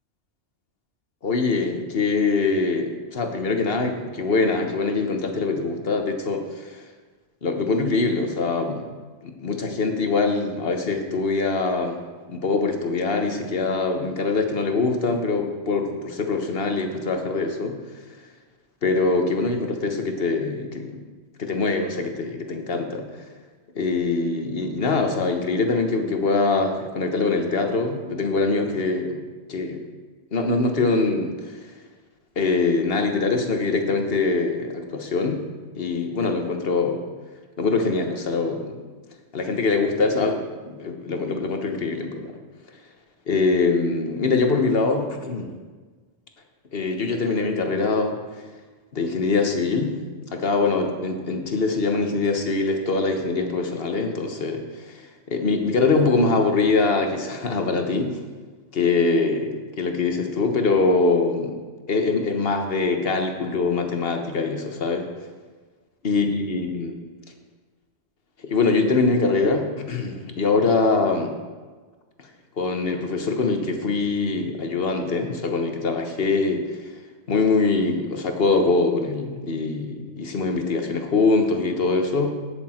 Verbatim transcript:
Oye, que, o sea, primero que nada, qué buena, qué buena que encontraste lo que te gusta. De hecho, lo, lo encuentro increíble. O sea, mucha gente igual a veces estudia un poco por estudiar y se queda en carreras que no le gustan, pero por, por ser profesional y después trabajar de eso. Pero qué bueno que encontraste eso que te, que, que te mueve, o sea, que te, que te encanta. Y, y- y nada, o sea, increíble también que, que puedas conectarlo con el teatro. Yo tengo igual amigos que, que no, no, no estudiaron eh, nada literario, sino que directamente actuación. Y bueno, lo encuentro, lo encuentro genial. O sea, lo- a la gente que le gusta eso, ah, eh, lo, lo- lo encuentro increíble, en verdad. Eh, mira, yo por mi lado, eh, yo ya terminé mi carrera de ingeniería civil. Acá, bueno, en, en Chile se llaman ingenierías civiles todas las ingenierías profesionales, entonces eh, mi, mi carrera es un poco más aburrida quizá para ti que, que lo que dices tú, pero es, es- es más de cálculo, matemática y eso, ¿sabes? Y, y, y bueno, yo terminé mi carrera y ahora con el profesor con el que fui ayudante, o sea, con el que trabajé muy, muy, o sea, codo a codo con él, y hicimos investigaciones juntos y todo eso.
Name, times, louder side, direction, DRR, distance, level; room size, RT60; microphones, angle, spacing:
voice 1, 1.2-6.8 7.4-8.8 9.2-12.0 12.3-17.8 18.8-21.0 21.4-23.1 23.7-29.2 29.5-29.8 30.3-31.6 32.4-35.4 35.7-37.0 37.6-38.7 39.3-42.3 43.3-45.5 46.7-48.2 48.9-50.0 50.3-55.0 55.3-58.2 58.7-61.5 61.9-65.1 66.0-66.9 68.4-71.3 72.6-76.6 77.3-82.3, left 3 dB, 55° left, 5 dB, 1.4 m, -23 dB
17.5 x 6.8 x 4.4 m, 1.4 s
omnidirectional pair, 1.2 m